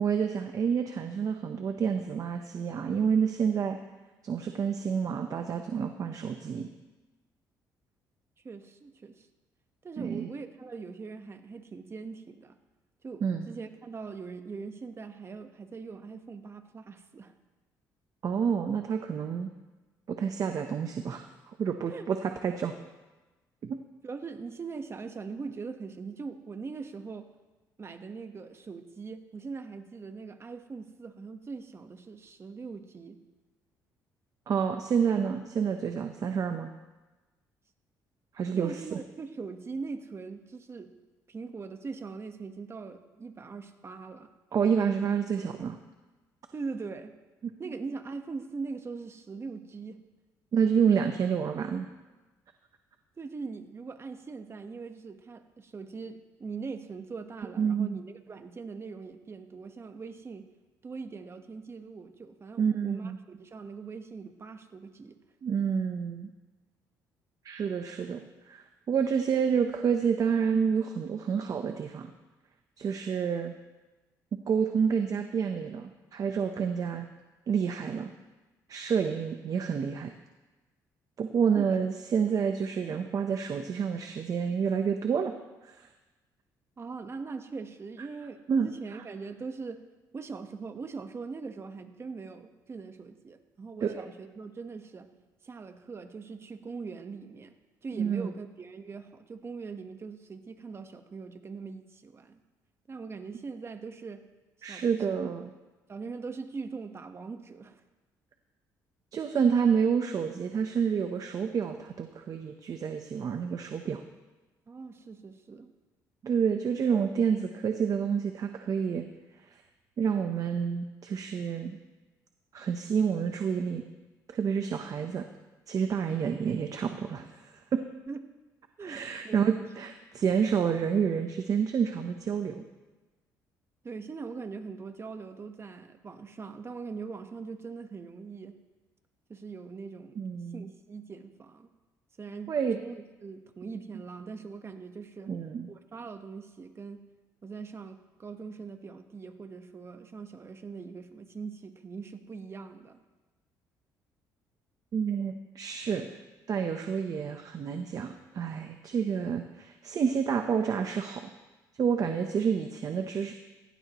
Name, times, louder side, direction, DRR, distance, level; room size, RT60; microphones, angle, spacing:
voice 1, 0.0-3.8 4.2-6.7 10.0-10.3 13.2-13.5 18.2-19.5 20.1-21.3 21.6-22.7 23.6-23.8 34.5-36.7 38.3-39.0 44.5-45.7 47.4-47.5 50.5-51.9 57.6-58.0 62.6-63.2 65.4-66.3 67.4-72.1 72.8-73.5 74.3-77.1 77.5-78.1 78.7-80.1 81.2-85.3 85.6-85.9 88.5-89.0 93.8-94.1 98.0-98.3 104.6-105.5 109.1-114.0 116.2-119.0 120.0-121.8 122.5-123.8 124.3-125.3 125.7-127.8 128.8-132.6 140.2-140.7 142.5-142.8 145.3-145.7 154.9-156.1 156.5-161.3 161.8-163.3, right 7 dB, 50° right, 6 dB, 0.9 m, -29 dB
voice 2, 8.4-9.3 9.8-12.5 13.0-17.3 21.9-22.1 24.0-27.3 27.8-33.2 38.6-41.0 41.3-44.3 44.8-44.9 45.4-45.6 46.5-47.1 47.6-50.0 53.2-60.5 60.8-65.2 81.5-81.6 86.8-89.8 90.1-95.1 95.4-97.5 97.8-102.4 102.9-104.3 104.6-104.9 105.9-107.8 114.7-115.7 128.1-128.2 128.8-129.0 129.2-129.7 133.8-138.6 139.3-140.2 140.5-141.7 142.2-142.5 142.8-145.3 145.7-147.0 147.4-153.0, right 4 dB, 35° right, 7 dB, 1.3 m, -41 dB
16.5 x 16.5 x 3.1 m, 1.2 s
cardioid pair, 85°, 8 cm